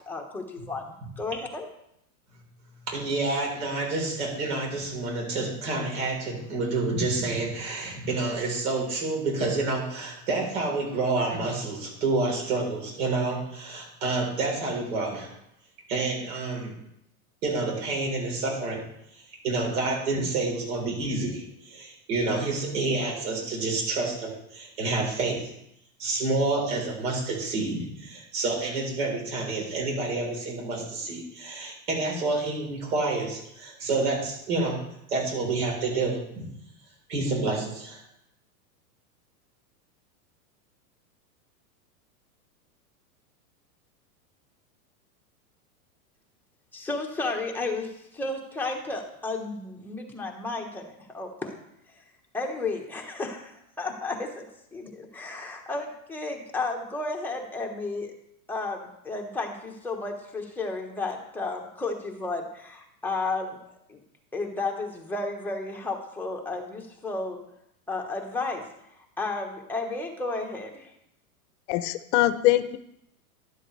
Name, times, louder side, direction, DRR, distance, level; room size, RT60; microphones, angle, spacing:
voice 1, 0.0-1.7 46.7-51.5 52.3-54.5 54.7-58.1 58.5-63.6 63.9-64.0 64.3-67.4 67.9-68.6 69.2-70.9, left 3 dB, 5° left, 0 dB, 1.3 m, -33 dB
voice 2, 2.9-15.3 15.9-16.7 17.4-18.8 19.4-25.4 26.0-34.8 35.1-36.4 37.1-38.0, right 3 dB, 70° right, -1 dB, 4.2 m, -28 dB
voice 3, 71.7-72.8, left 15 dB, 50° left, 13 dB, 0.7 m, -23 dB
11.5 x 7.6 x 3.3 m, 0.78 s
hypercardioid pair, 130°, 45 cm